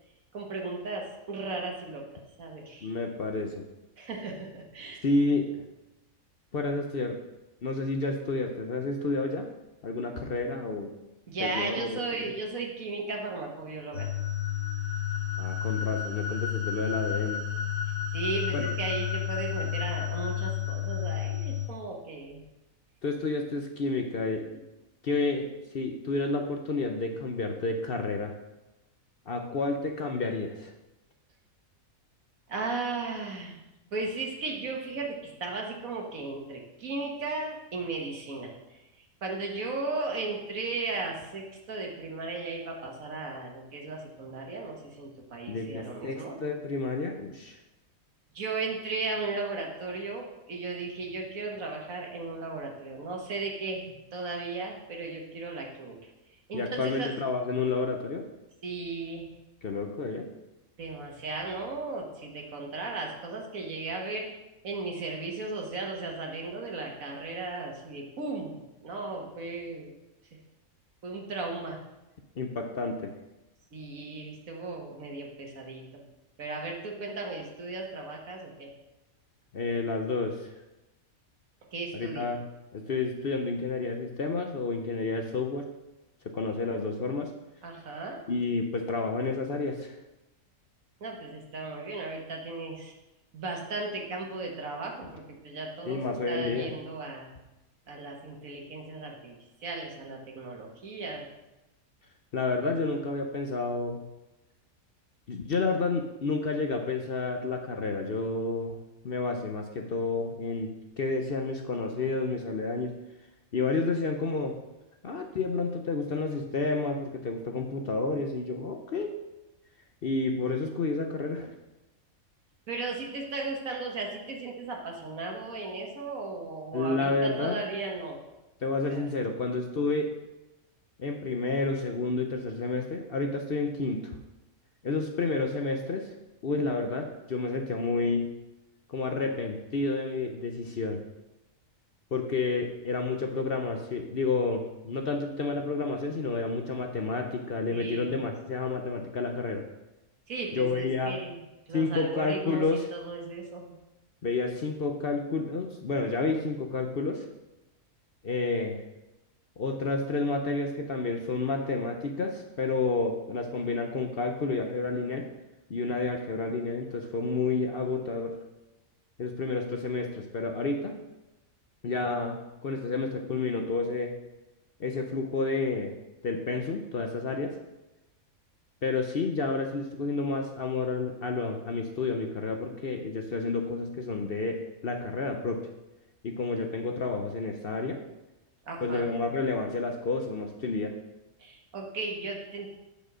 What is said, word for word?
con preguntas raras y locas. A ver. Me parece. Si fueras a estudiar, no sé si ya estudiaste, ¿has estudiado ya alguna carrera o te Ya, yo quedó? soy, yo soy química farmacobióloga. Ah, con razón, me contestaste lo del A D N. Sí, pues es Bueno, que ahí te puedes meter a, a muchas cosas. Ahí es como que. tú estudiaste es química, eh, que si tuvieras la oportunidad de cambiarte de carrera, ¿a cuál te cambiarías? Ah, pues es que yo fíjate que estaba así como que entre química y medicina. Cuando yo entré a sexto de primaria ya iba a pasar a lo que es la secundaria, no sé si en tu país De era lo sexto de mismo. primaria, ush, Yo entré a un laboratorio y yo dije, yo quiero trabajar en un laboratorio. No sé de qué todavía, pero yo quiero la química. y Entonces, actualmente as- trabajas en un laboratorio. sí, Qué loco, ¿eh? demasiado, ¿no? Si te contara las cosas que llegué a ver en mi servicio social, o sea, saliendo de la carrera así de ¡pum! No, fue, fue un trauma. Impactante. Sí, estuvo medio pesadito. Pero a ver, tú cuéntame, ¿estudias, trabajas o qué? Eh, las dos. ¿Qué estudias? Ahorita estoy estudiando ingeniería de sistemas o ingeniería de software. Se conocen las dos formas. Ajá. Y pues trabajo en esas áreas. No, pues está muy bien, ahorita tienes bastante campo de trabajo porque pues ya Sí, todo se más hoy en está día. yendo a, a las inteligencias artificiales, a la tecnología. La verdad, yo nunca había pensado, yo la verdad nunca llegué a pensar la carrera. Yo me basé más que todo en qué decían mis conocidos, mis aledaños. Y varios decían como, ah, a ti de pronto te gustan los sistemas, porque te gusta computadores. Y yo, ok. Y por eso escogí esa carrera. Pero si te está gustando, o sea, si te sientes apasionado en eso o, o La ahorita verdad, todavía no. te voy a ser sincero, cuando estuve en primero, segundo y tercer semestre, ahorita estoy en quinto. Esos primeros semestres, uy, la verdad, yo me sentía muy como arrepentido de mi decisión, porque era mucha programación, digo, no tanto el tema de la programación, sino era mucha matemática, le metieron Sí, demasiada matemática a la carrera. sí, Yo pues es veía que los cinco algoritmos y cálculos, todo es eso. veía cinco cálculos, bueno, ya vi cinco cálculos, eh, otras tres materias que también son matemáticas, pero las combinan con cálculo y álgebra lineal, y una de álgebra lineal, entonces fue muy agotador esos primeros tres semestres, pero ahorita ya con este semestre culminó todo ese, ese flujo de, del pensum, todas estas áreas, pero sí, ya ahora sí le estoy cogiendo más amor al- a, lo- a mi estudio, a mi carrera, porque ya estoy haciendo cosas que son de la carrera propia. Y como ya tengo trabajos en esta área, pues le veo Ajá. más relevancia a las cosas, más utilidad. Ok, yo te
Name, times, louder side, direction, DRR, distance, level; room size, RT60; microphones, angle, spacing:
voice 1, 0.3-2.1 2.4-2.9 4.0-5.0 11.3-14.1 18.1-22.4 32.5-33.6 33.9-38.8 39.2-46.4 48.3-56.0 56.5-57.1 58.6-59.3 60.8-64.3 64.6-68.6 68.8-69.9 71.0-71.8 73.7-75.8 76.4-78.7 81.7-82.3 87.6-88.2 91.0-92.9 93.3-97.3 97.9-101.3 122.7-128.2 128.8-129.1 147.7-148.2 150.3-151.4 151.7-152.6 152.9-153.7 188.7-189.1 191.4-192.7, right 3 dB, 70° right, 0 dB, 1.9 m, -36 dB
voice 2, 2.8-3.7 5.0-5.6 6.5-7.2 7.6-9.5 9.8-10.9 11.4-12.3 15.4-17.4 18.5-18.7 23.0-24.5 25.0-25.5 25.7-28.3 29.3-30.7 45.5-47.6 56.5-58.3 59.6-60.3 72.4-73.1 79.5-80.5 81.9-82.4 82.7-85.7 86.2-87.3 88.3-90.0 95.9-96.7 102.3-104.0 105.3-108.8 109.0-110.7 111.0-112.9 113.5-114.6 115.0-119.2 120.0-121.6 126.7-127.6 128.6-130.1 131.0-134.2 134.8-136.1 136.4-138.3 138.9-141.0 142.1-149.6 150.5-151.2 151.7-152.9 154.2-157.3 158.2-158.8 159.6-165.3 165.7-168.4 169.2-171.0 171.8-174.1 174.8-176.0 176.2-177.5 178.8-185.6 186.2-188.0 188.8-191.0, left 3 dB, 50° left, 4 dB, 0.8 m, -30 dB
sound 1, 13.9-21.7, left 10 dB, 45° right, 1.8 m, -31 dB
8.8 x 5.1 x 6.1 m, 0.99 s
omnidirectional pair, 1.5 m